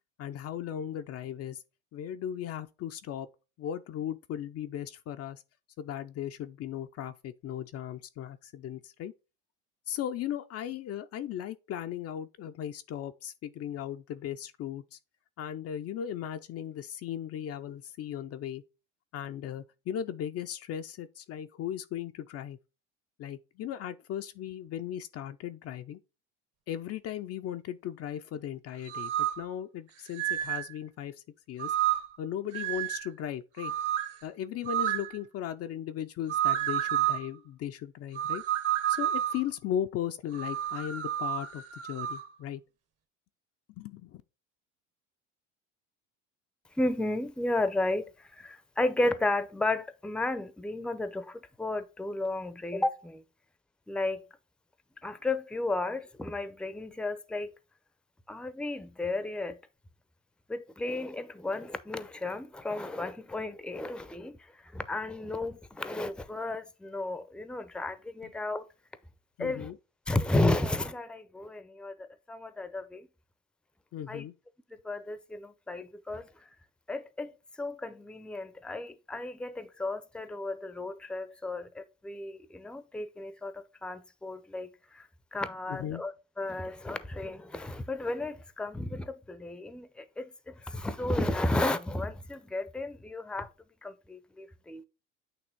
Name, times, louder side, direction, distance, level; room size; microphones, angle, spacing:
voice 1, 0.2-1.6 1.9-3.3 3.6-5.4 5.8-9.1 9.9-15.0 15.4-18.6 19.1-22.6 23.2-26.0 26.7-31.2 31.5-31.7 32.2-33.7 34.2-38.4 38.9-42.6 43.8-44.2 68.2-68.3 69.4-69.8 73.9-74.3 85.7-86.0, left 10 dB, 45° left, 0.5 m, -37 dB
sound 1, 28.9-29.5 30.2-30.7 31.6-32.2 32.5-33.1 33.6-34.2 34.7-35.1 36.3-37.2 38.2-39.5 40.3-42.2, right 12 dB, 40° right, 1.1 m, -30 dB
voice 2, 46.8-53.2 53.9-54.2 55.0-57.5 58.3-59.6 60.5-68.7 69.4-69.7 70.1-73.1 74.1-74.3 74.8-76.5 76.9-77.3 77.6-86.1 86.4-93.5 93.8-94.8, left 2 dB, 5° left, 0.6 m, -33 dB
8.9 x 3.0 x 4.4 m
supercardioid pair, 90°, 36 cm